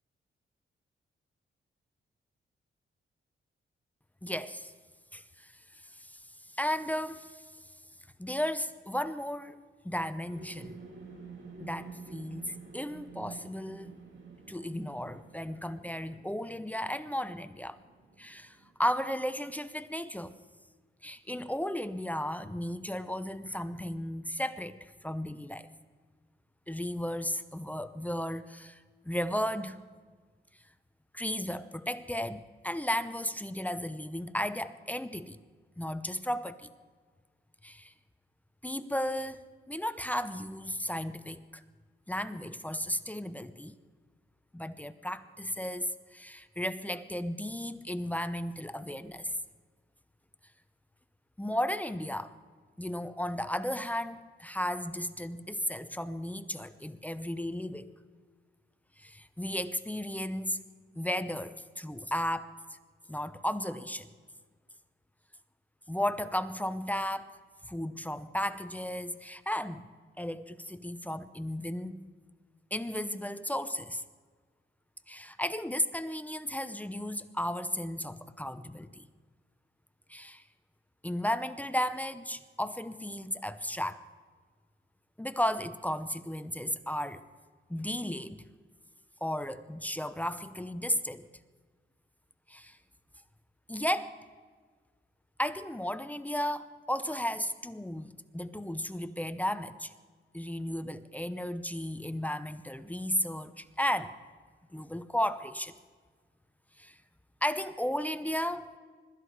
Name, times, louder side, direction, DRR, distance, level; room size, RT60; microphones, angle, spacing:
voice 1, 4.2-4.7 5.1-5.5 6.0-6.2 6.5-7.5 8.2-9.6 9.8-10.8 11.6-13.9 14.5-17.8 18.2-20.3 21.0-25.7 26.7-29.8 31.1-35.4 35.8-36.7 37.6-37.9 38.6-41.6 42.1-43.8 44.5-49.3 51.4-52.3 52.8-57.9 59.0-60.6 61.0-62.8 63.1-64.1 65.9-67.3 67.6-69.9 70.2-72.1 72.7-74.0 75.1-79.0 80.1-80.4 81.0-84.0 85.2-87.2 87.7-88.4 89.2-91.3 92.5-92.8 93.7-94.2 95.4-99.9 100.3-104.1 104.7-105.8 106.8-107.0 107.4-108.7, equal, 5° left, 12 dB, 0.7 m, -34 dB
Haunting mask, 10.3-19.5, right 4 dB, 65° right, 3.4 m, -50 dB
22.0 x 13.5 x 4.8 m, 1.5 s
cardioid pair, 100°, 20 cm